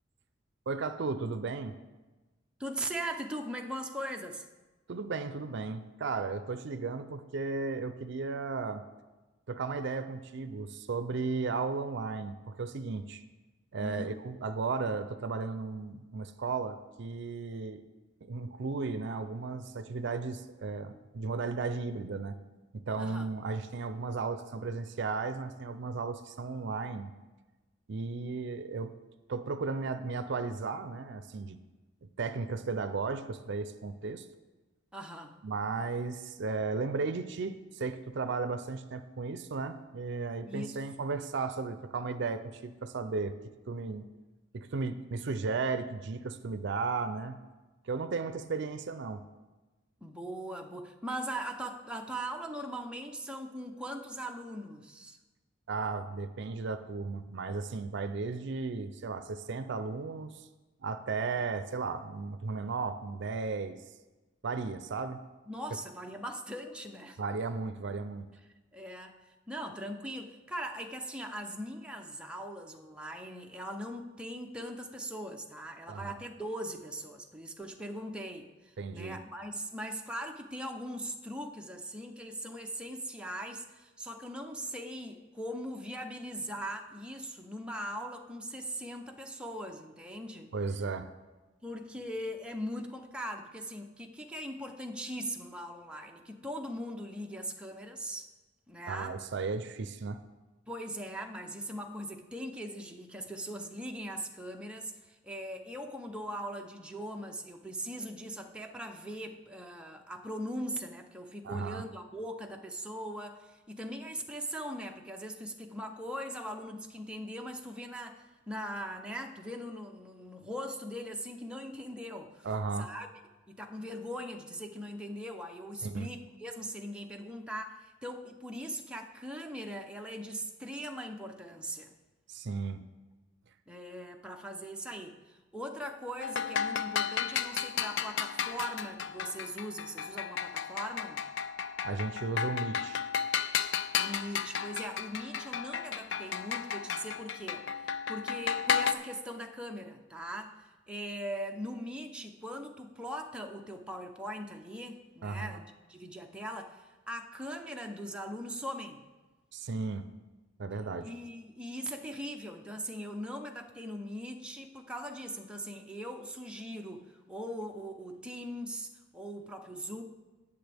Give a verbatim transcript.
Oi, Catu, tudo bem? Tudo certo, e tu, como é que vão as coisas? Tudo bem, tudo bem. Cara, eu tô te ligando porque eu queria trocar uma ideia contigo sobre aula online. Porque é o seguinte, é, Hum, eu agora estou trabalhando num- numa escola que inclui, né, algumas atividades, é, de modalidade híbrida, né? aham. Então, a gente tem algumas aulas que são presenciais, mas tem algumas aulas que são online. E eu estou procurando me, a- me atualizar, né, assim, de técnicas pedagógicas para esse contexto, Aham. mas é, lembrei de ti, sei que tu trabalha bastante tempo com isso, né, e aí pensei em Isso. conversar sobre, trocar uma ideia contigo para saber o que que tu me, o que que tu me, me sugere, que dicas tu me dá, né, que eu não tenho muita experiência, não. Boa, boa. Mas a, a tua, a tua aula normalmente são com quantos alunos? Ah, depende da turma, mas assim, vai desde, sei lá, sessenta alunos até, sei lá, uma turma menor, com dez, varia, sabe? Nossa, varia bastante, né? Varia muito, varia muito. É. Não, tranquilo. Cara, é que assim, ó, as minhas aulas online, ela não tem tantas pessoas, tá? Ela vai até Aham, doze pessoas, por isso que eu te perguntei, né? entendi. Mas, mas claro que tem alguns truques, assim, que eles são essenciais, só que eu não sei como viabilizar isso numa aula com sessenta pessoas, entende? Pois é. Porque é muito complicado, porque assim, o que, que que é importantíssimo numa aula online? Que todo mundo ligue as câmeras, Ah, né? isso aí é difícil, né? Pois é, mas isso é uma coisa que tem que exigir, que as pessoas liguem as câmeras. É, eu, como dou aula de idiomas, eu preciso disso até para ver ah, a pronúncia, né? Porque eu fico olhando a Aham, boca da pessoa e também a expressão, né? Porque às vezes tu explica uma coisa, o aluno diz que entendeu, mas tu vê na, na né? Tu vê no, no, no- no rosto dele assim que não entendeu, aham, sabe? E tá com vergonha de dizer que não entendeu, aí eu explico, sim. mesmo sem ninguém perguntar. Então, e por isso que a câmera, ela é de extrema importância Sim. para fazer isso aí. Outra coisa que é muito importante, eu não sei qual é a plataforma que vocês usam. Vocês usam alguma plataforma? A gente usa o Meet. O Meet. Pois é, o Meet eu não me adaptei muito, vou te dizer por quê. Porque por essa questão da câmera, tá? É, no Meet, quando tu plota o teu PowerPoint ali, né, Aham, dividir a tela, a câmera dos alunos some. sim, é verdade. E, e isso é terrível. Então, assim, eu não me adaptei no Meet por causa disso. Então, assim, eu sugiro ou o, o Teams ou o próprio Zoom,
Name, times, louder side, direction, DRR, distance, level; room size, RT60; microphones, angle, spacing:
voice 1, 0.7-1.8 4.9-8.8 9.5-13.2 13.7-17.9 18.2-22.4 22.7-27.1 27.9-28.9 29.3-31.6 32.0-34.3 35.4-43.3 43.7-44.1 44.5-47.4 47.9-49.2 55.7-60.4 60.8-63.8 64.4-65.2 67.2-68.3 75.9-76.2 78.8-79.2 90.5-91.1 98.9-100.2 111.4-111.8 122.4-122.9 125.8-126.1 132.3-132.8 141.8-143.0 155.2-155.6 159.5-160.1 160.6-161.1, right 4 dB, 65° right, 11 dB, 0.5 m, -35 dB
voice 2, 2.6-4.5 13.8-14.2 23.0-23.3 34.9-35.4 40.5-40.9 50.0-55.2 65.5-67.2 68.7-69.2 69.5-90.5 91.6-98.3 98.7-99.2 100.7-122.5 122.8-123.1 123.5-131.9 133.7-141.2 143.9-159.0 161.0-170.0, equal, 5° right, 2 dB, 0.7 m, -40 dB
sound 1, 136.2-148.9, left 7 dB, 65° left, 0.5 m, -33 dB
18.5 x 6.9 x 3.4 m, 1.2 s
head